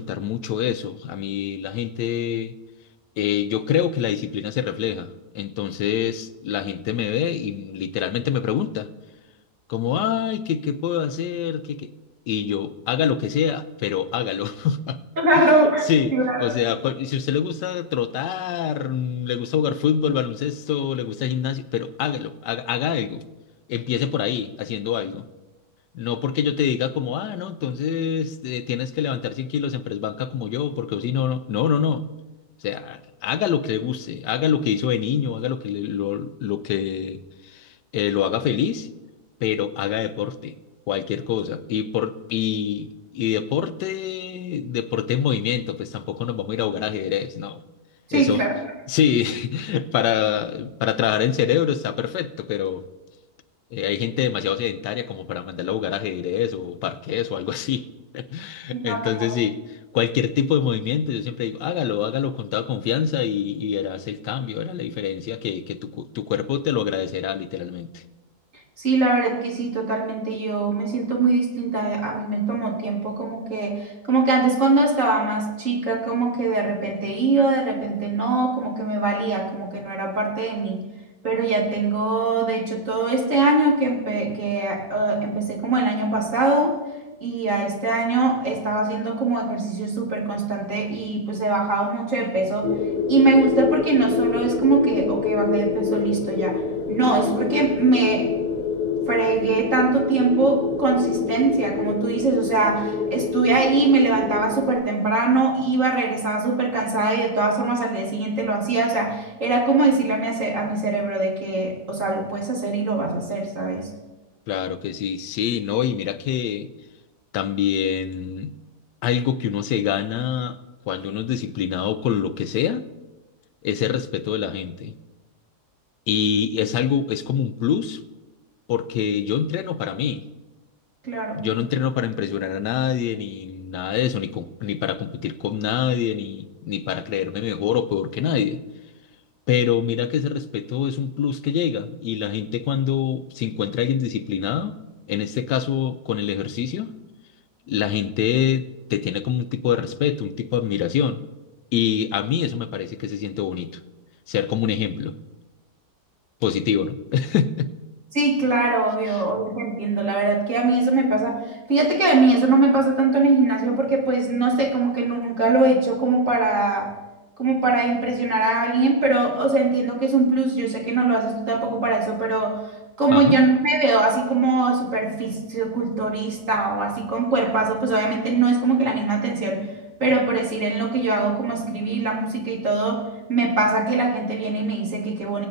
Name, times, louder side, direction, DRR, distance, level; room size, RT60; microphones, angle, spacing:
voice 1, 0.0-2.5 3.2-8.9 9.7-11.9 12.3-15.0 15.3-15.4 15.9-16.1 16.4-23.2 23.7-25.3 25.9-32.1 32.6-38.9 39.4-40.5 40.9-47.6 48.1-48.4 48.9-52.8 53.7-57.8 58.1-68.0 114.5-116.7 117.3-118.5 119.0-120.6 120.9-122.8 123.6-124.9 126.1-128.0 128.7-130.2 131.3-138.6 139.5-144.8 145.1-146.9 147.7-151.3 151.7-153.8 154.3-155.2 156.4-157.7 159.2-159.3 173.1-173.4, left 9 dB, 85° left, 12 dB, 1.2 m, -25 dB
voice 2, 15.2-16.6 48.1-48.5 58.7-59.4 68.8-80.8 81.2-86.8 87.2-92.7 93.1-96.6 96.9-98.3 99.1-113.9 131.0-131.5 158.1-161.4 161.7-166.9 167.4-172.6 173.0-179.7 180.0-183.0 183.3-185.5, right 3 dB, 50° right, -1 dB, 2.2 m, -22 dB
sound 1, 92.6-104.8, left 6 dB, 70° left, 1.4 m, -26 dB
21.0 x 8.5 x 2.7 m, 1.1 s
omnidirectional pair, 1.8 m